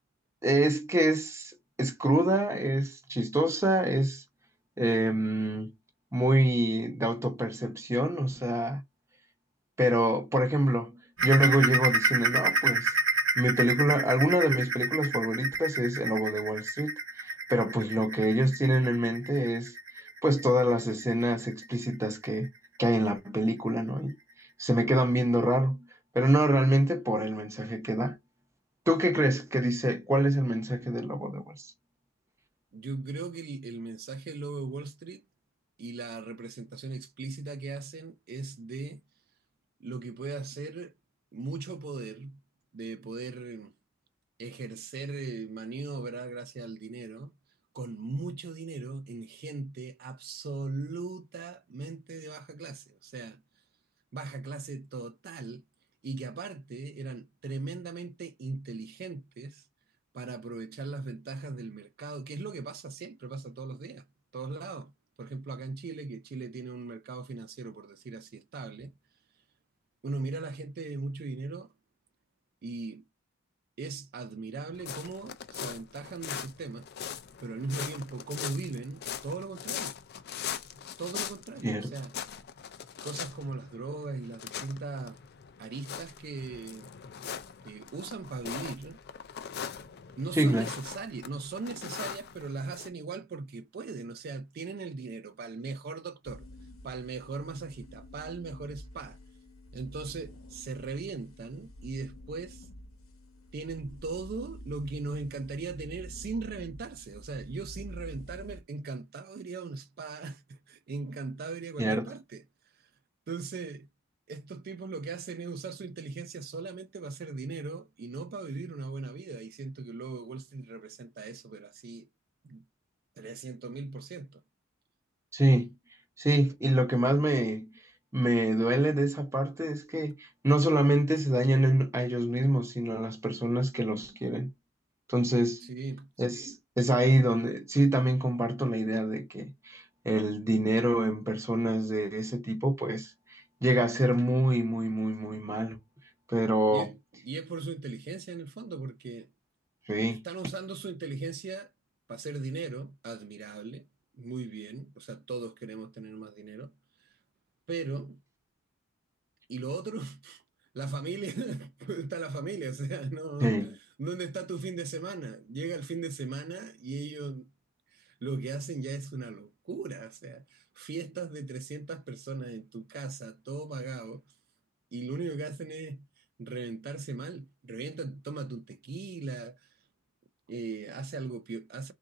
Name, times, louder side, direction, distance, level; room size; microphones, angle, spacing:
voice 1, 0.4-1.5 1.8-4.2 4.8-5.7 6.1-8.8 9.8-12.9 13.4-19.7 20.2-22.5 22.8-25.9 26.1-28.2 28.9-31.7 81.6-82.0 90.3-90.7 111.8-112.1 125.3-125.7 126.2-127.7 128.1-134.5 135.1-135.7 136.2-145.8 146.3-146.9 149.9-150.2 163.4-163.7, right 1 dB, 15° right, 0.6 m, -26 dB
sound 1, 11.2-22.5 22.9-23.1 23.5-23.6 24.1-24.2, right 3 dB, 70° right, 0.9 m, -29 dB
voice 2, 32.7-35.2 35.8-39.0 39.8-40.9 41.3-42.4 42.7-43.7 44.4-47.3 47.7-53.4 54.1-55.6 56.0-59.7 60.1-64.0 64.3-64.9 65.2-68.9 70.0-71.7 72.6-73.0 73.8-76.9 77.4-79.9 81.0-82.1 83.0-85.2 85.6-86.9 87.6-89.0 90.2-96.5 96.8-99.2 99.7-102.7 103.5-112.4 113.3-113.9 114.3-122.1 122.4-122.6 123.2-124.4 135.6-136.1 146.7-147.0 147.2-149.3 150.0-151.7 152.1-153.8 154.2-156.7 157.0-157.1 157.7-158.2 159.5-160.4 160.7-163.5 164.0-167.5 167.9-174.2 174.9-179.7 180.5-181.9, right 4 dB, 50° right, 0.3 m, -38 dB
sound 2, 74.7-92.9, left 8 dB, 50° left, 0.4 m, -41 dB
sound 3, 96.2-108.6, left 1 dB, 85° left, 0.9 m, -48 dB
3.6 x 2.6 x 3.9 m
head